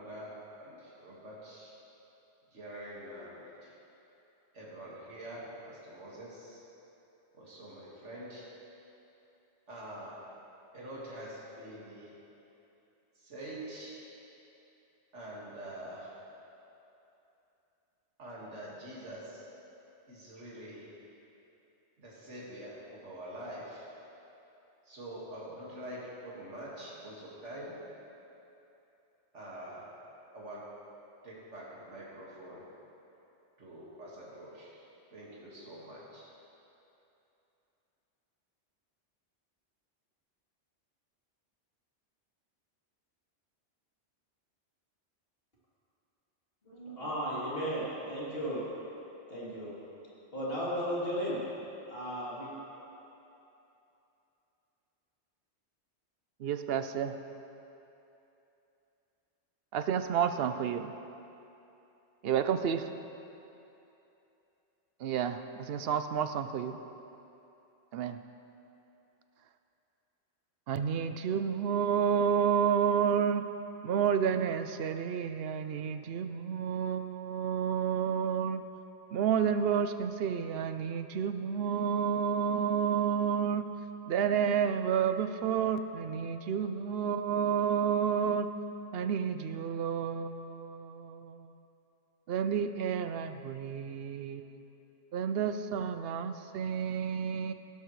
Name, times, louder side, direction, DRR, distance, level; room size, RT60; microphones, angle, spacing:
voice 1, 0.0-1.7 2.5-3.7 4.5-6.6 7.3-8.5 9.7-10.2 10.7-12.2 13.2-14.0 15.1-16.2 18.2-19.5 20.1-20.9 22.0-23.9 24.8-27.8 29.3-29.9 30.3-30.7 31.2-32.7 33.6-34.9 35.1-36.3, right 1 dB, 80° right, -6 dB, 2.3 m, -45 dB
voice 2, 46.6-48.6 49.3-49.7 50.3-51.4 51.9-52.5, equal, 55° left, -9 dB, 3.3 m, -35 dB
voice 3, 56.4-57.2 59.7-60.9 62.2-62.9 65.0-66.8 67.9-68.2 70.7-73.5 73.8-78.6 79.1-83.7 84.1-88.5 88.9-91.5 92.3-94.6 95.1-97.5, right 7 dB, 65° right, 9 dB, 0.8 m, -30 dB
16.5 x 12.0 x 3.2 m, 2.9 s
omnidirectional pair, 1.2 m